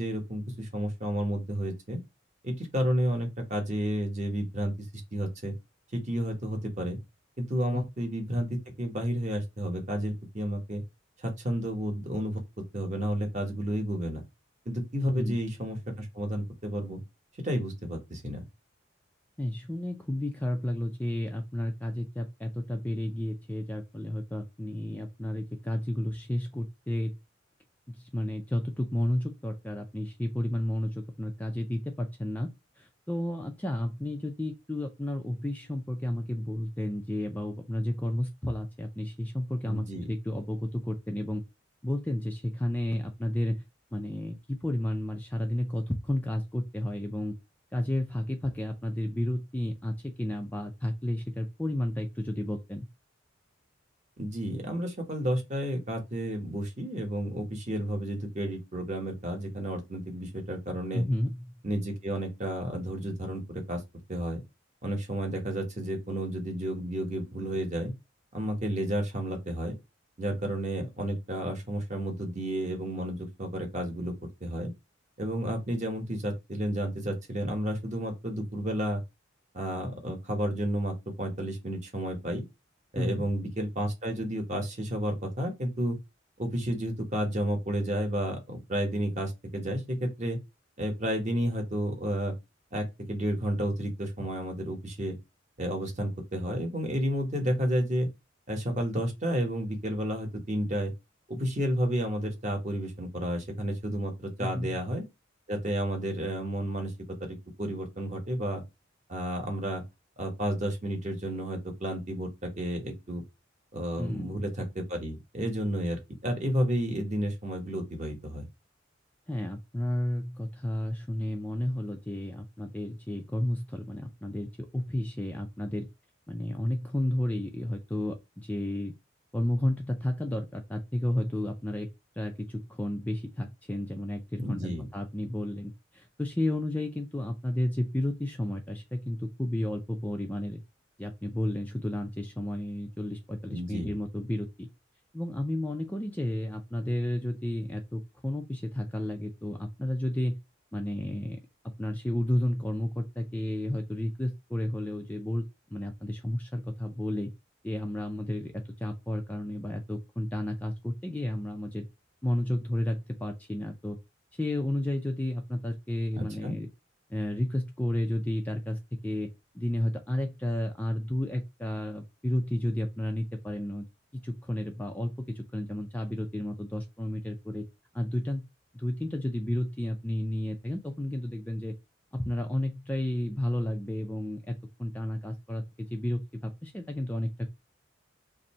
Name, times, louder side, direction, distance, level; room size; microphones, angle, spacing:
voice 1, 0.0-2.0 2.4-4.7 5.1-5.5 5.9-7.0 7.4-10.8 11.2-12.4 12.7-14.2 14.7-17.0 17.4-18.4 39.6-40.1 54.2-61.0 61.6-63.8 64.1-64.4 64.8-67.9 68.3-69.8 70.2-74.1 74.4-74.7 75.2-79.0 79.5-82.4 82.9-86.0 86.4-90.4 90.8-92.3 92.7-95.2 95.6-98.1 98.5-100.9 101.3-105.0 105.5-106.9 107.2-108.6 109.1-109.8 110.2-113.2 113.7-118.4 134.4-134.9 143.5-144.0 166.2-166.6, equal, 40° right, 1.0 m, -31 dB
voice 2, 15.0-15.4 19.4-27.2 27.9-32.5 32.8-41.4 41.8-43.6 43.9-47.3 47.7-52.9 60.9-61.4 82.9-83.3 104.4-104.8 114.0-114.3 119.3-125.9 126.3-129.0 129.3-131.9 132.2-140.6 141.0-144.7 145.1-150.4 150.7-151.4 151.6-155.5 155.7-157.3 157.6-161.9 162.2-164.0 164.3-166.7 167.1-169.3 169.5-173.9 174.2-177.6 177.9-178.4 178.7-181.7 182.1-187.5, left 1 dB, 10° left, 0.4 m, -32 dB
2.7 x 2.6 x 4.1 m
head